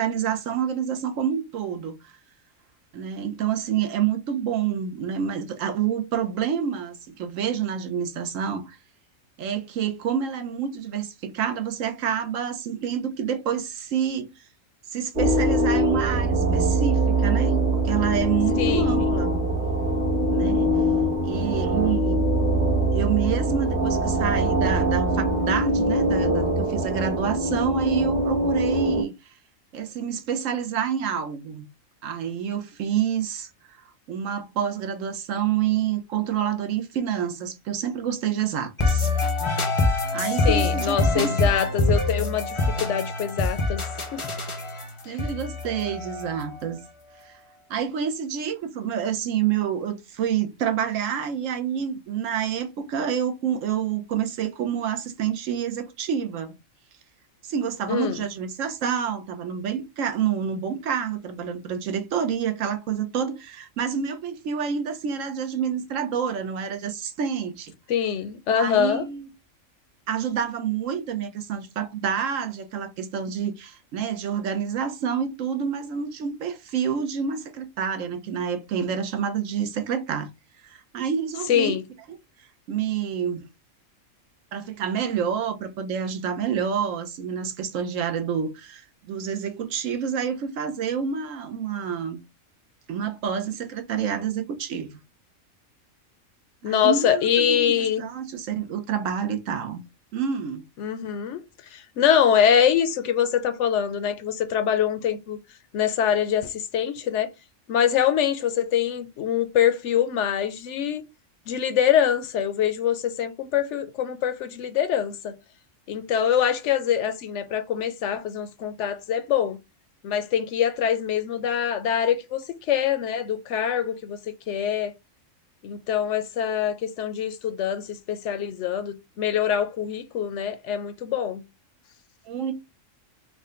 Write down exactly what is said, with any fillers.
organização, a organização como um todo, né? Então, assim, é muito bom, né? Mas a- o problema, assim, que eu vejo na administração é que, como ela é muito diversificada, você acaba, assim, tendo que depois se, se especializar em uma área específica, né? Porque ela é muito Sim. ampla, né? E, e eu mesma, depois que saí da, da faculdade, né, da, da- que eu fiz a graduação, aí eu procurei, assim, me especializar em algo. Aí eu fiz uma pós-graduação em controladoria e finanças, porque eu sempre gostei de exatas. Aí Sim, decidi que nossa, eu exatas, eu tenho uma dificuldade com exatas. sempre gostei de exatas. Aí coincidi que foi, assim, meu, eu fui trabalhar e aí na época eu, co- eu comecei como assistente executiva. Sim, gostava muito de Hum, administração, estava num, bem, ca- num, num bom cargo, trabalhando para a diretoria, aquela coisa toda, mas o meu perfil ainda assim era de administradora, não era de assistente. sim, aham. Aí ajudava muito a minha questão de faculdade, aquela questão de, né, de organização e tudo, mas eu não tinha um perfil de uma secretária, né, que na época ainda era chamada de secretária. Aí resolvi, Sim, né, me para ficar melhor, para poder ajudar melhor, assim, nas questões de área do, dos executivos, aí eu fui fazer uma, uma, uma pós em secretariado executivo. Aí me nossa, ajudou e. bastante o, ser- o trabalho e tal. Hum, Uhum. Não, é isso que você tá falando, né? Que você trabalhou um tempo nessa área de assistente, né? Mas realmente você tem um perfil mais de, de liderança. Eu vejo você sempre com perfil, como um perfil de liderança. Então, eu acho que, às ve- assim, né, para começar a fazer uns contatos é bom, mas tem que ir atrás mesmo da, da área que você quer, né? Do cargo que você quer. Então, essa questão de ir estudando, se especializando, melhorar o currículo, né, é muito bom.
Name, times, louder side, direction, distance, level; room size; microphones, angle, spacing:
voice 1, 0.0-2.1 2.9-8.8 9.4-14.3 14.9-19.3 20.3-20.7 21.2-22.2 22.9-29.1 29.7-31.7 32.0-33.8 34.1-39.1 40.1-41.3 45.0-46.8 47.2-47.3 47.7-56.5 57.5-67.7 68.6-69.3 70.1-80.3 80.6-81.7 82.7-83.5 84.5-92.2 92.9-94.9 96.6-99.8 100.1-100.6 132.3-132.5, right 8 dB, 75° right, 1.1 m, -28 dB
sound 1, 15.2-29.0, right 1 dB, 45° right, 1.4 m, -23 dB
voice 2, 18.6-19.0 40.4-43.8 44.1-44.2 45.0-45.2 57.9-58.2 67.9-69.0 81.5-81.8 96.6-98.0 100.8-101.4 101.7-105.4 105.7-107.3 107.7-111.1 111.5-115.4 115.9-119.6 120.0-124.2 124.5-124.9 125.6-131.4, left 9 dB, 70° left, 0.8 m, -24 dB
sound 2, 38.8-46.6, left 2 dB, 30° left, 0.6 m, -25 dB
3.7 x 2.2 x 3.7 m
omnidirectional pair, 1.3 m